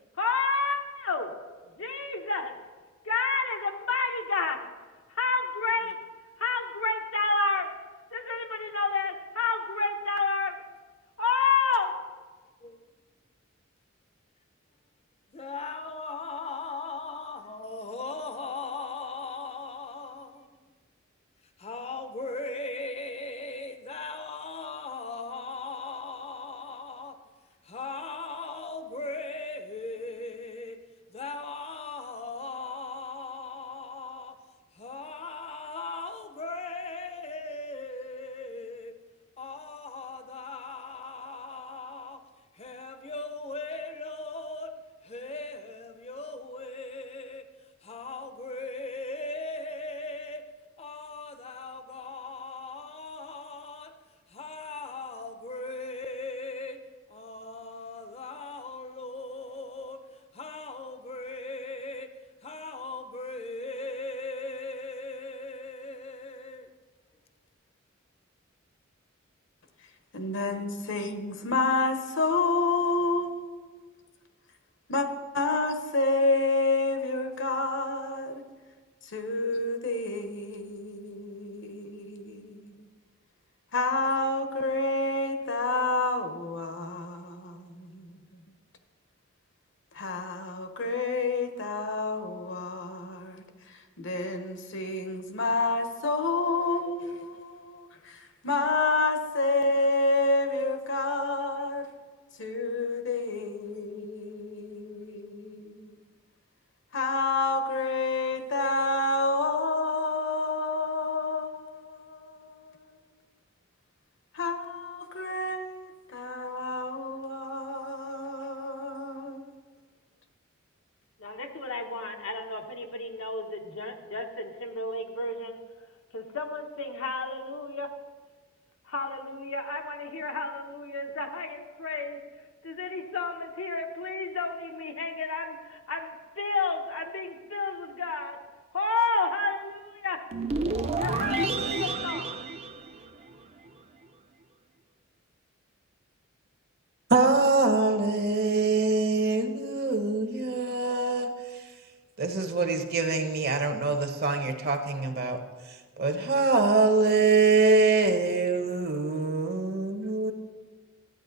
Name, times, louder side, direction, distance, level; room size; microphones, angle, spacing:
voice 1, 0.2-1.3 1.8-2.5 3.0-4.6 5.2-5.9 6.4-7.7 8.1-10.5 11.2-11.9 121.2-125.6 126.1-127.9 128.9-132.2 132.6-138.4 138.7-140.2 141.0-142.3, left 4 dB, 85° left, 1.1 m, -30 dB
voice 2, 15.3-20.6 21.6-27.2 27.6-30.8 31.1-34.4 34.7-38.9 39.4-42.2 42.5-44.7 45.0-47.5 47.8-50.4 50.8-53.9 54.3-56.8 57.1-62.1 62.4-66.7, left 3 dB, 30° left, 0.6 m, -38 dB
voice 3, 70.1-73.9 74.9-75.1 75.3-78.4 79.1-82.9 83.7-88.2 89.9-101.9 102.4-106.0 106.9-112.8 114.3-119.5, left 3 dB, 65° left, 1.1 m, -29 dB
sound 1, 140.3-143.6, right 3 dB, 30° right, 0.5 m, -30 dB
voice 4, 147.1-151.3 152.2-155.4 156.0-160.3, right 3 dB, 55° right, 1.0 m, -24 dB
13.0 x 8.9 x 4.0 m
head